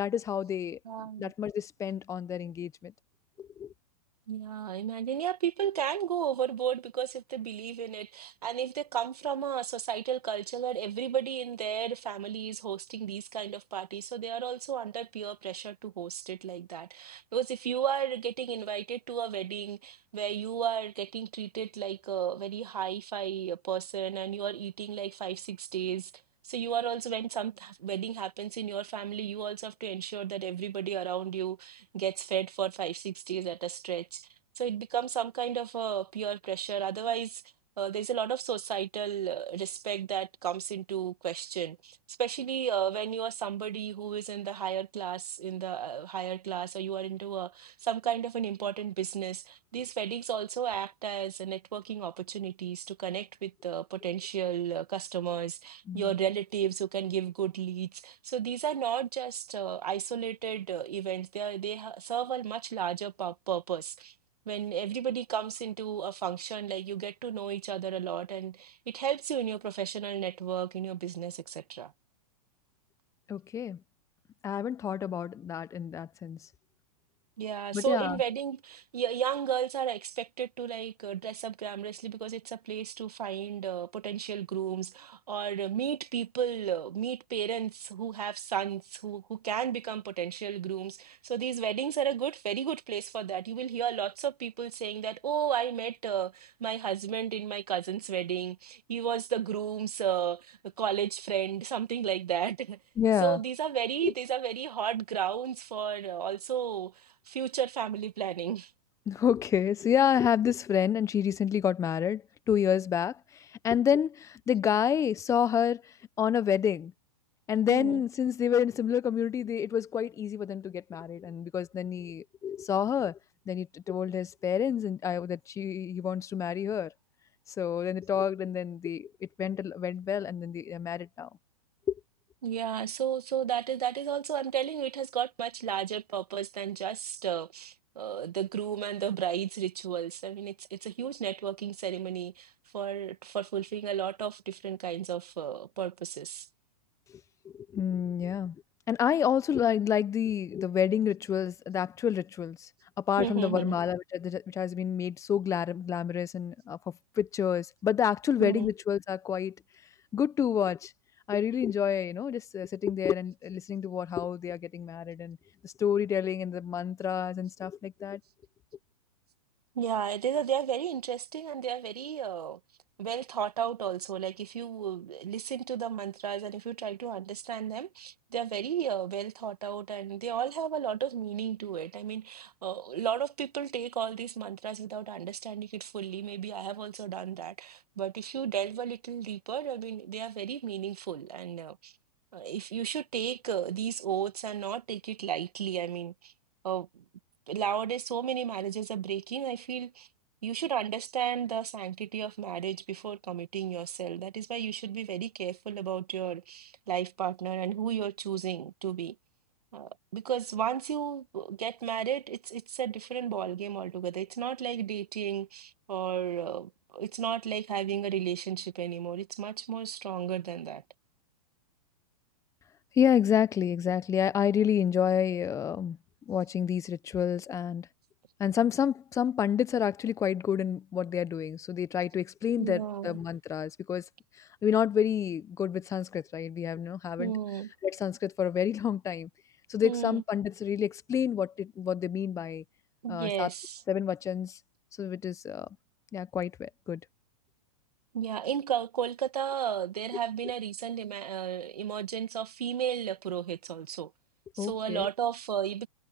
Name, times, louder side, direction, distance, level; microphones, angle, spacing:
voice 1, 0.0-0.8 1.2-2.9 3.4-3.7 55.9-56.1 73.3-73.8 74.4-76.4 77.7-78.2 103.0-103.4 104.0-104.1 109.1-116.9 117.5-123.2 123.5-126.9 127.6-131.3 131.9-132.0 147.4-148.6 148.9-152.7 153.0-159.5 160.1-160.9 161.3-165.4 165.6-168.2 222.9-226.0 226.3-227.9 228.4-234.0 234.4-237.3 237.8-239.3 239.7-242.6 243.1-243.5 243.9-244.6 245.0-245.7 246.1-247.0 254.6-255.1, left 9 dB, 15° left, 0.9 m, -29 dB
voice 2, 0.9-1.3 4.3-26.1 26.5-34.3 34.6-37.4 37.8-64.1 64.5-71.9 77.4-102.8 103.2-108.7 117.7-118.0 132.4-146.5 153.2-153.8 158.4-158.7 169.8-172.6 173.0-191.9 192.3-196.3 196.6-197.0 197.5-200.1 200.4-209.2 209.7-220.8 232.6-233.2 237.2-237.7 239.8-240.2 243.0-243.8 248.1-254.1 254.5-255.9, right 9 dB, 90° right, 1.6 m, -33 dB
hypercardioid pair, 140°, 19 cm